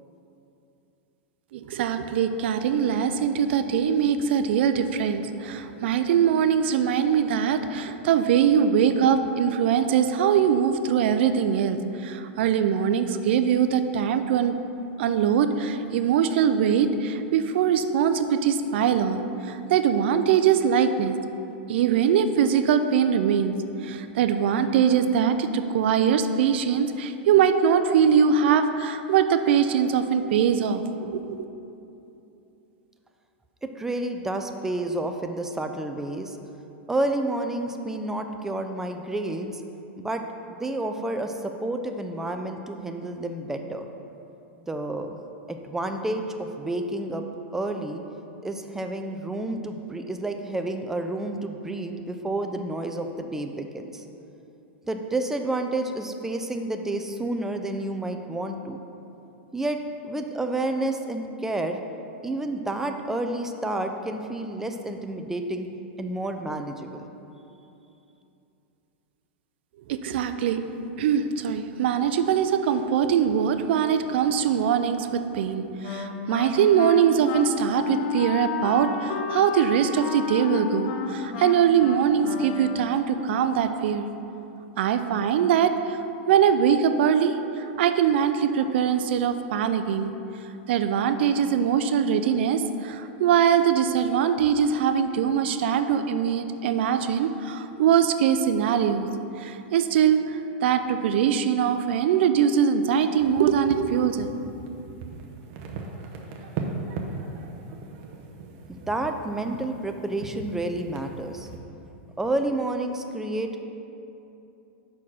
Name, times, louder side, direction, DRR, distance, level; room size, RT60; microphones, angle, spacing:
voice 1, 1.5-14.5 15.0-21.2 21.7-23.5 23.8-31.5 69.9-70.6 71.0-84.1 84.8-86.0 86.3-90.1 90.7-99.1 99.4-104.3, right 8 dB, 65° right, 9 dB, 0.4 m, -22 dB
voice 2, 33.6-36.4 36.9-39.6 40.0-40.2 40.5-43.9 44.7-45.2 45.5-47.2 47.5-48.0 48.4-54.0 54.9-58.8 59.5-59.8 60.0-61.8 62.2-65.7 66.0-67.1 108.7-111.5 112.2-113.6, right 2 dB, 5° right, 5 dB, 0.4 m, -30 dB
Wind instrument woodwind instrument, 75.8-83.1, left 5 dB, 55° left, 0.6 m, -32 dB
sound 1, 103.2-111.6, right 4 dB, 45° right, 0.8 m, -38 dB
5.6 x 4.5 x 6.1 m, 2.9 s
supercardioid pair, 140°, 6 cm